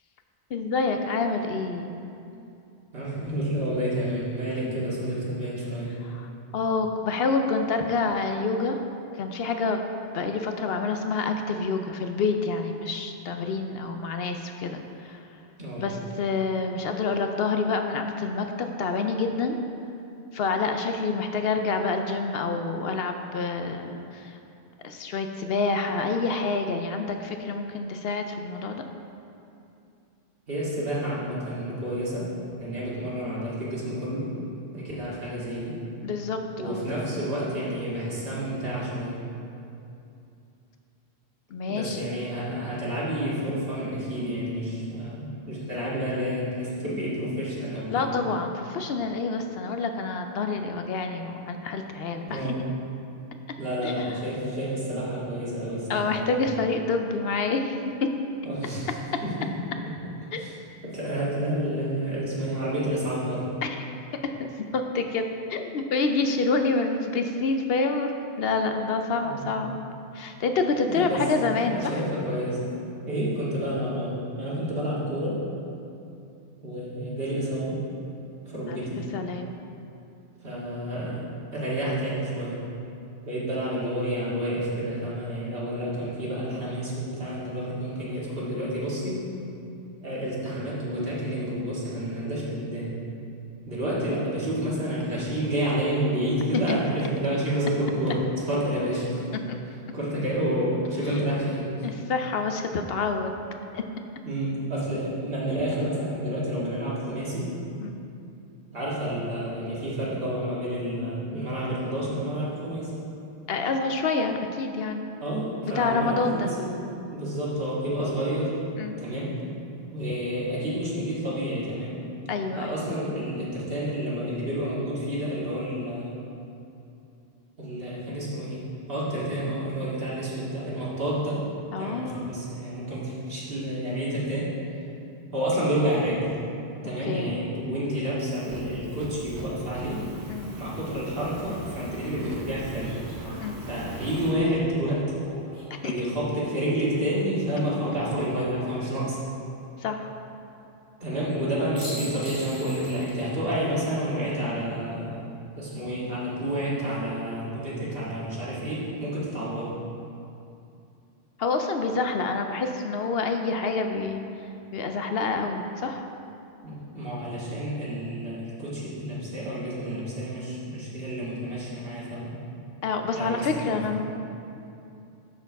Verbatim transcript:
ازيك عامل ايه؟ الحمد لله، والله تمام. مالك كده صوتك تعبان شوية؟ اه بحاول كنت ارجع اليوجا. كان في حاجة بقالي فترة بعملها اسمها اكتيف يوجا في البيت، يعني مش تمرين او مع ناس وكده. اه. بس آه، مش قادرة اقولك، ظهري بقى من قعدة المكتب تعباني جدا. فلا شكلي محتاجة ارجع بقى الجيم او العب آه، شوية سباحة اي حاجة. يعني عندك فكرة ممكن تساعد في الموضوع ده؟ هي السباحة عامة كويسة، لأن هي بتمرن عضلات الجسم كله. أكيد عارف حاجة زي دي. بالظبط اه. وفي نفس الوقت يعني بحسها ممتعة شوية. بس ماشي. يعني ه- هتلعبي فور فن أكيد، يعني مش مش هتلعبي بقى اللي هي عايزة تبقي بروفيشنال أو لا كده. طبعا بروفيشنال ايه، بس انا اقول لك انا ظهري وجعني وحالتي حال. اه. لا لا لا، أنا شايف شايف الصراحة كويسة أوي اه الصراحة. محتاجة فريق طبي معايا. اه. هتلاقي هتلاقي ال- ال- اسمها ايه عربية الإسعاف بره. بالظبط كده. ويجي يشيلوني من البسين، فاهم؟ لا لا لا، صعب صعب. ده انت كنت لا بتلعب حاجة بس زمان انا صح؟ شايفها كويسة. ايه كنت بلعب اه يعني انا كنت بلعب كورة وجالي إصابة في ألف ركبتي. سلام. فريحت يعني شوية. بقيت بلعب اللي هو ايه على الواقف كده، فاهمة؟ يعني الأول لو كان في بقى الحماس وبتاع ان الواحد ممكن يدخل دلوقتي. بصي، آه، التحامات وتاكلينج، وبص كان كان دشت قدامي. دلوقتي لا، بشوف مثلا غشيم جاي عليا من بعيد كده، عارف ان ده غشيم ماسك الكورة. اتفضل يا باشا. كورتك اهي، وشوف انت رايح فين. الصحة مش هتتعوض. امم اصل من من الاخر مثلا دلوقتي لو بنلعب خماسي، مم. عارفه ال- يعني في فرق طبعا ما بين ال- الملعب ال حداشر والملعب الخماسي. أزمة شوية أكيد يعني. اه، بتاع فالملعب رمضان ده. الخماسي بالظبط اه بيبقى صغير. مم. تمام. واكيد مش نضيف طبيعي. تمام. أيوه أيوه. اصلا ال- الترتان اللي لما اللي بيبقى موجود فيه ده اللي هو ال- ال- كان اسمه ايه اه الترتان، اه اللي هو البتاع الاسود ده المطاط ده. تمام، عشان اه. بس ممكن ما تفهمش ال- يعني ايه ترتان. هو اصلا بيوجع الرجل. تمام، اوكي. يعني وانتي لابسه ال- الكوتشي وواقفه عليه، مم. مع كتر الحركه فانت رجلك بتوجعك فعليا. مم. فيجي واحد دلوقتي يجي خبطك في رجلك تاني، فاهمه؟ فوجع فوق الوجع، فمش ناقصه. صح. تمام. وده بقى مش نضيف طبيعي زي ما بقول لك. لا، انت هتقعي مثلا وقعت على اسمه ايه، على دروعك، على ركبتك، على مش عارف ايه، ممكن تتعوري. هو اصلا بيزحلق، انا بحس ان هو اي حاجه بي... بيبقى زحلقه قوي صح. ما هو علشان ال- الكوتشي اللي لابساه او الجزمه اللي لابساها مش مش هي اللي متماشيه معاه، فاهمه؟ اه بس على على حسب فكره انا برضه.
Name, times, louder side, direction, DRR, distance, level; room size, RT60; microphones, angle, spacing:
voice 1, 0.5-1.9 6.0-8.8 9.2-9.8 10.1-15.2 15.8-19.6 20.3-24.4 24.8-28.8 36.0-36.9 41.5-42.0 47.9-52.5 53.8-54.1 55.9-58.2 60.3-60.4 63.6-63.9 64.4-65.2 65.5-68.1 68.4-69.8 70.1-71.9 78.7-78.8 79.1-79.6 101.8-103.4 103.7-103.8 107.8-108.0 113.5-115.0 115.8-116.5 118.8-118.9 122.3-122.8 131.7-132.3 137.1-137.3 140.3-140.5 143.4-143.6 145.8-145.9 149.8-150.1 161.4-164.2 164.7-166.1 172.8-174.0, left 4 dB, 70° left, 5 dB, 0.8 m, -27 dB
voice 2, 2.9-5.9 15.6-15.9 30.5-32.3 32.6-34.3 34.7-35.8 36.6-39.2 41.7-48.1 52.2-52.6 53.6-56.6 58.4-59.5 60.4-60.5 60.8-63.5 69.2-69.5 70.9-72.7 73.0-75.4 76.6-77.8 78.5-79.0 80.4-81.2 81.5-82.6 83.2-89.2 90.0-93.0 93.7-99.3 99.9-101.9 104.2-107.5 108.7-112.9 115.2-116.7 117.1-118.6 119.0-119.3 119.9-122.0 122.5-126.2 127.6-128.6 128.9-131.4 131.8-134.5 135.3-136.4 136.8-140.0 140.6-142.9 143.6-145.0 145.8-149.2 151.0-155.2 155.6-159.7 166.6-172.3 173.1-174.0, equal, 60° right, -7 dB, 2.2 m, -29 dB
Fire, 138.2-144.3, right 1 dB, 80° right, 1.5 m, -39 dB
sound 1, 142.8-146.0 147.9-148.5 151.3-151.4 151.8-153.3 153.6-153.7 156.0-156.5, equal, 20° left, 2.2 m, -43 dB
11.5 x 4.5 x 4.6 m, 2.7 s
omnidirectional pair, 1.1 m